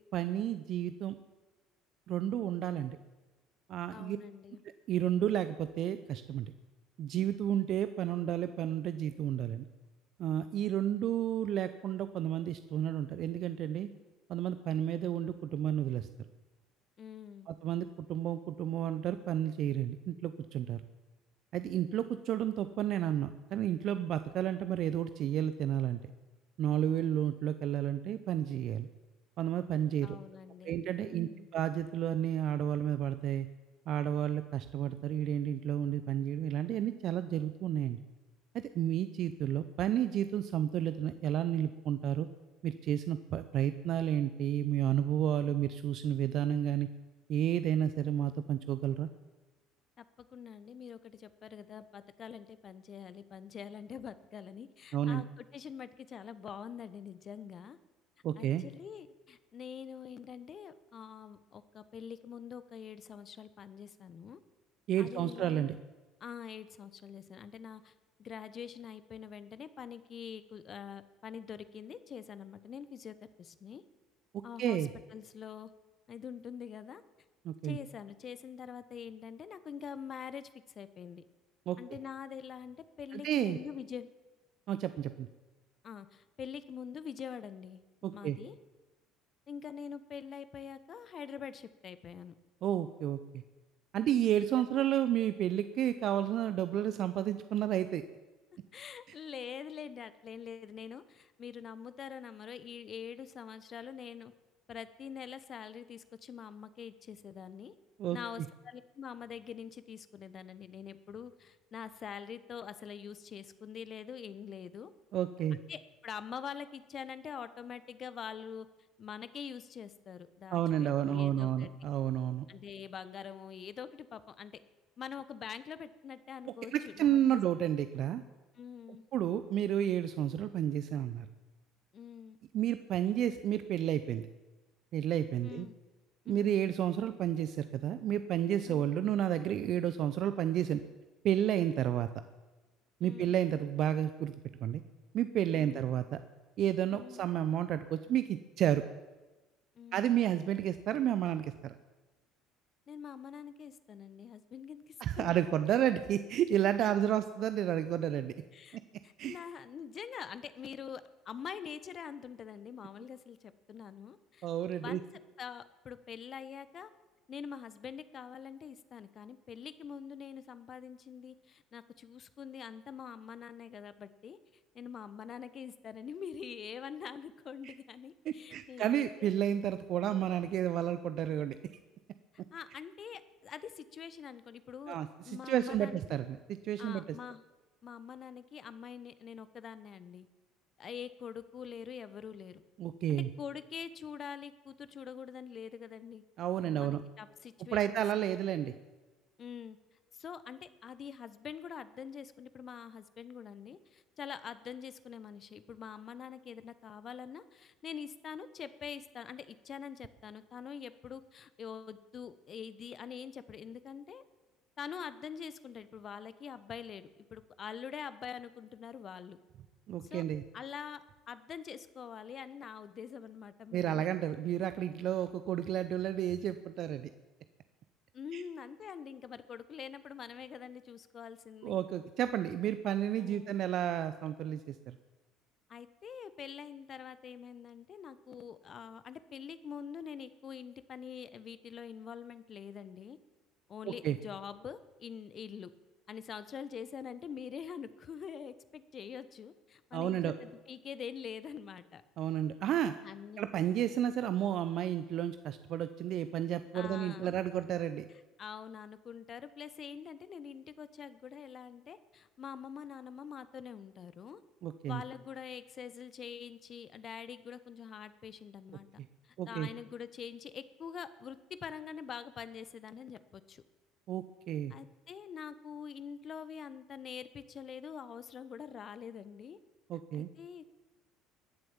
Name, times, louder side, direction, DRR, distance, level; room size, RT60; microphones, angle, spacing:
voice 1, 0.1-1.1 2.1-3.0 3.7-4.2 4.9-6.5 7.0-9.6 10.2-13.9 14.3-16.1 17.5-20.8 21.5-26.0 26.6-28.9 29.4-30.2 30.6-33.5 33.9-38.0 38.7-42.3 42.6-46.9 47.3-49.1 54.9-55.2 58.2-58.6 64.9-65.7 74.6-74.9 77.4-77.8 81.7-81.8 83.1-83.6 84.7-85.3 88.0-88.4 92.6-93.4 93.9-98.0 108.0-108.2 115.1-115.6 120.5-122.5 126.7-128.2 129.1-131.3 132.5-134.3 134.9-135.7 136.3-140.8 141.2-142.1 143.0-144.3 144.6-144.8 145.1-146.2 146.6-148.8 149.9-151.7 155.0-158.3 159.2-159.4 164.4-165.0 177.6-177.7 178.5-181.6 184.9-187.0 192.8-193.3 196.4-197.0 197.7-198.7 219.9-220.4 223.7-227.1 228.3-228.4 231.6-235.0 243.9-244.2 249.9-250.3 252.2-252.9 253.4-258.1 264.6-265.0 269.4-269.7 274.1-274.7 279.9-280.3, right 11 dB, 55° right, 12 dB, 0.6 m, -31 dB
voice 2, 3.9-4.6 17.0-17.5 30.0-30.7 31.0-31.5 50.0-57.8 58.4-64.4 65.0-65.7 66.2-67.9 68.2-73.8 74.4-74.8 75.1-75.7 76.1-77.0 77.6-81.2 81.8-84.1 85.8-87.8 88.1-88.6 89.5-92.3 93.9-94.3 94.6-94.7 98.7-104.3 104.7-107.7 108.1-114.9 115.7-118.7 119.0-121.7 122.5-124.6 125.0-127.4 128.6-129.1 131.9-132.4 135.4-135.7 136.3-136.6 138.7-138.9 143.0-143.4 145.5-145.8 146.9-147.2 149.8-150.1 152.9-155.3 156.8-157.0 158.5-164.5 164.8-165.0 165.4-166.9 167.3-174.4 174.7-179.3 182.3-185.0 185.2-186.2 186.8-187.5 187.8-190.3 190.8-192.6 193.1-196.2 196.5-198.3 199.4-199.8 200.1-214.2 214.8-219.4 220.0-220.2 220.5-224.1 228.1-231.8 233.2-233.6 235.7-243.2 243.7-245.7 246.1-252.0 253.0-253.4 256.7-257.4 258.4-264.4 264.9-273.6 274.7-279.6 280.1-280.7, left 7 dB, 45° left, 14 dB, 1.0 m, -45 dB
21.5 x 7.8 x 7.3 m, 1.2 s
hypercardioid pair, 60°, 0 cm